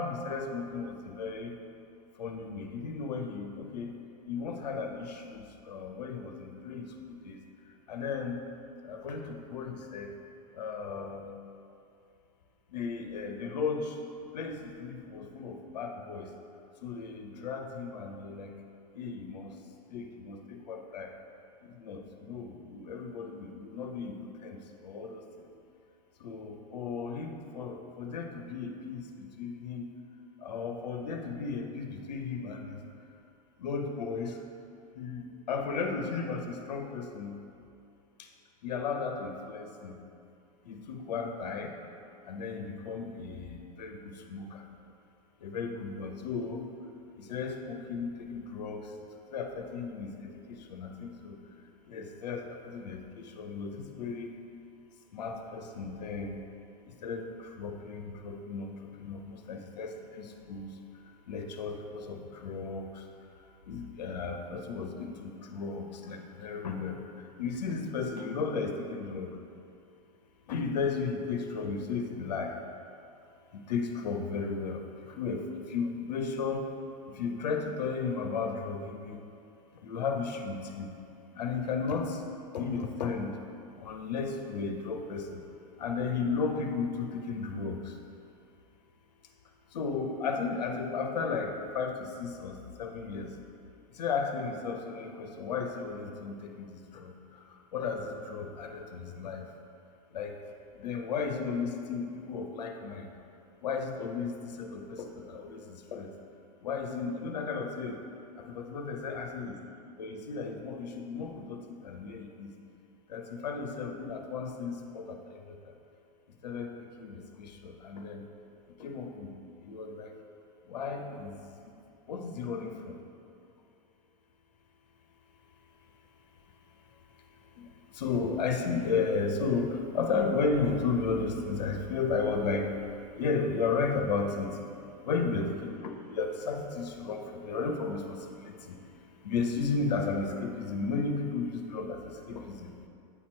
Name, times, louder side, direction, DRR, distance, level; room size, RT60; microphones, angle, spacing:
voice 1, 0.0-1.5 2.2-3.9 4.3-5.4 5.7-6.8 7.3-7.4 7.9-8.4 8.9-9.2 9.5-10.1 10.6-11.2 12.7-13.9 14.3-16.2 16.8-18.5 19.0-19.5 19.9-21.1 21.8-22.0 22.3-22.5 22.7-24.1 24.9-25.2 26.2-29.0 29.4-29.8 30.4-32.6 33.6-34.3 35.0-37.3 38.6-39.9 40.7-41.7 42.3-44.0 44.3-44.4 45.4-46.6 47.3-48.8 49.3-50.1 50.7-51.3 51.9-53.0 53.4-54.3 55.1-56.3 57.0-57.2 57.6-58.7 59.1-59.2 59.5-59.9 60.5-60.7 61.3-61.8 62.1-62.8 63.7-66.2 66.4-66.9 67.4-69.3 70.5-72.5 73.7-74.8 75.2-75.4 75.7-76.6 77.2-79.1 79.8-80.9 81.4-82.1 82.5-83.3 83.8-85.2 85.8-87.8 89.7-91.9 92.2-92.5 92.8-93.3 94.0-96.3 97.0-97.1 97.7-99.4 100.1-100.3 100.8-103.0 103.6-104.3 104.6-105.1 105.4-105.6 105.9-106.1 106.6-108.0 108.7-109.5 110.0-111.3 111.9-112.2 113.1-115.0 116.4-116.7 117.0-117.1 117.8-118.2 118.8-119.3 119.6-120.1 120.7-121.3 122.1-122.7 128.0-129.7 129.9-132.7 133.2-134.5 135.1-137.2 137.5-138.0 139.3-140.3 140.6-142.0 142.3-142.4, left 5 dB, 85° left, 4 dB, 0.5 m, -34 dB
8.1 x 2.9 x 4.2 m, 2.6 s
hypercardioid pair, 105°, 21 cm